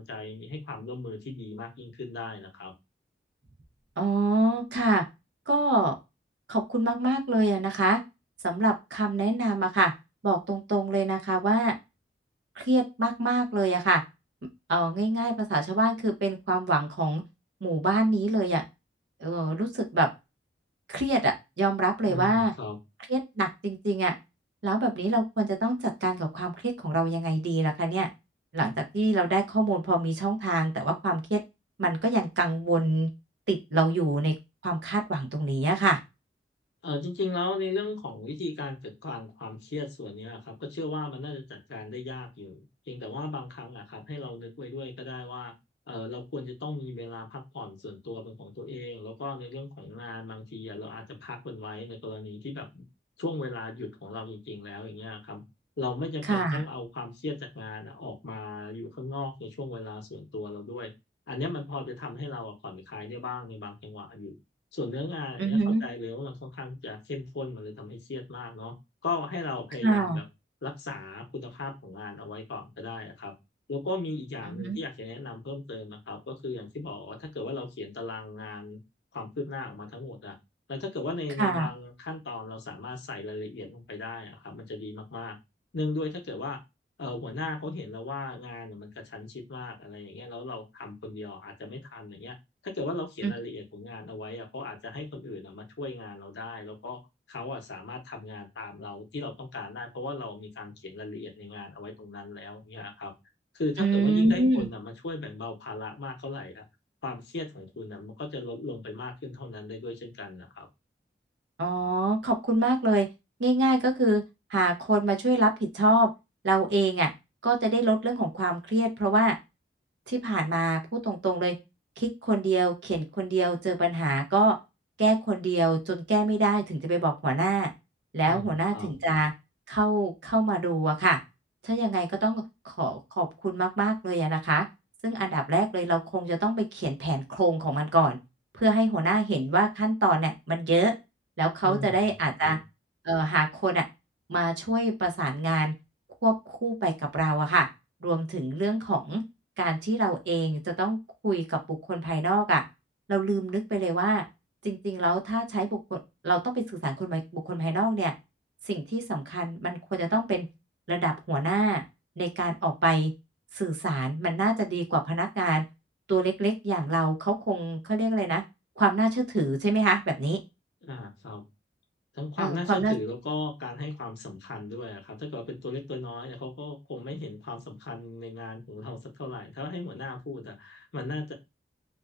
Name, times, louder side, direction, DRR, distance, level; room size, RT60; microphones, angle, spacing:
voice 1, 0.0-2.7 22.1-22.8 36.8-45.5 45.9-52.8 53.2-55.4 55.8-60.9 61.3-64.4 64.7-68.7 69.0-70.2 70.6-73.3 73.7-78.8 79.1-80.3 80.7-85.4 85.7-86.6 87.0-92.4 92.6-97.0 97.3-103.1 103.5-106.6 107.0-110.7 128.2-129.0 141.6-142.1 142.4-142.6 170.8-171.4 172.1-181.3, left 3 dB, 75° left, 5 dB, 0.6 m, -37 dB
voice 2, 4.0-5.0 5.5-5.9 6.5-8.0 8.4-9.9 10.2-11.7 12.7-14.0 14.7-17.2 17.6-18.6 19.2-20.1 20.9-22.5 23.1-24.1 24.6-28.1 28.5-31.4 31.8-33.1 33.5-34.3 34.6-36.0 56.3-56.6 65.4-65.8 69.8-70.2 74.5-74.8 81.4-81.7 93.2-93.3 103.8-104.7 111.6-113.1 113.4-114.2 114.5-116.1 116.4-117.1 117.4-119.3 120.1-121.5 122.0-124.5 125.0-127.7 128.1-129.3 129.7-131.2 131.6-134.6 135.0-138.2 138.6-140.9 141.4-142.6 143.0-143.8 144.3-145.7 146.2-147.7 148.0-149.2 149.6-151.0 151.2-152.6 153.1-154.2 154.6-156.0 156.2-158.1 158.7-160.5 160.9-161.8 162.2-163.1 163.5-165.6 166.1-168.4 168.8-170.4 172.4-172.9, right 2 dB, 85° right, 5 dB, 0.6 m, -25 dB
2.4 x 2.2 x 2.4 m, 0.23 s
head